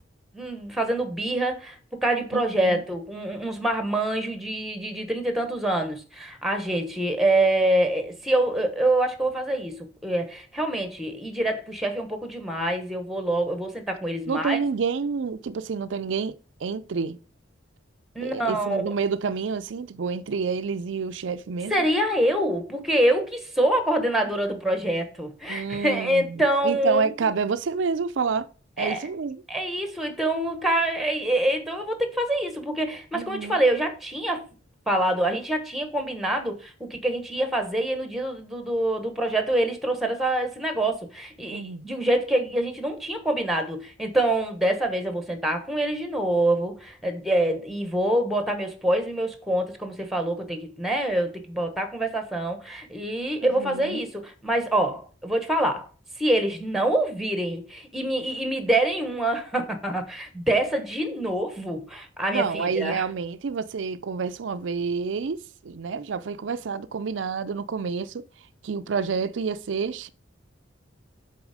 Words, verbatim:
hum, fazendo birra por causa de projeto, um- uns marmanjos de, de, de trinta e tantos anos. Ah, gente, é, se eu, eu acho que eu vou fazer isso. É, realmente, ir direto pro chefe é um pouco demais. Eu vou logo, eu vou sentar com eles Não tem mais. ninguém, tipo assim, não tem ninguém entre eh, esse no Não, meio do caminho, assim, tipo, entre eles e o chefe mesmo? seria eu, porque eu que sou a coordenadora do projeto. Hum, então, é, Então, cabe a você mesmo falar. É isso mesmo. é isso. Então, cara, é- é- então eu vou ter que fazer isso, porque, mas como eu te Uhum. falei, eu já tinha falado, a gente já tinha combinado o que, que a gente ia fazer, e aí no dia do, do, do projeto eles trouxeram essa- esse negócio. E, e Uhum. de um jeito que a gente não tinha combinado. Então, dessa vez eu vou sentar com eles de novo, é, é, e vou botar meus pós e meus contras, como você falou, que eu tenho que, né? Eu tenho que botar a conversação. E eu vou fazer Uhum. isso. Mas, ó, eu vou te falar. Se eles não ouvirem e me, e- e me derem uma dessa de novo, a minha Não, aí filha. realmente você conversa uma vez, né? Já foi conversado, combinado no começo que o projeto ia ser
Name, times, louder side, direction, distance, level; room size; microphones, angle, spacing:
voice 1, 0.3-1.8 2.0-14.6 18.1-18.8 21.7-27.1 28.8-29.0 29.5-34.4 34.9-55.9 56.2-63.0, right 1 dB, ahead, 1.2 m, -25 dB
voice 2, 2.3-2.8 14.3-16.3 16.6-17.2 18.2-21.8 25.5-28.5 28.8-29.4 33.1-33.6 41.5-41.9 53.4-54.0 62.3-68.3 68.6-70.1, right 5 dB, 70° right, 0.4 m, -29 dB
7.2 x 4.2 x 4.9 m
head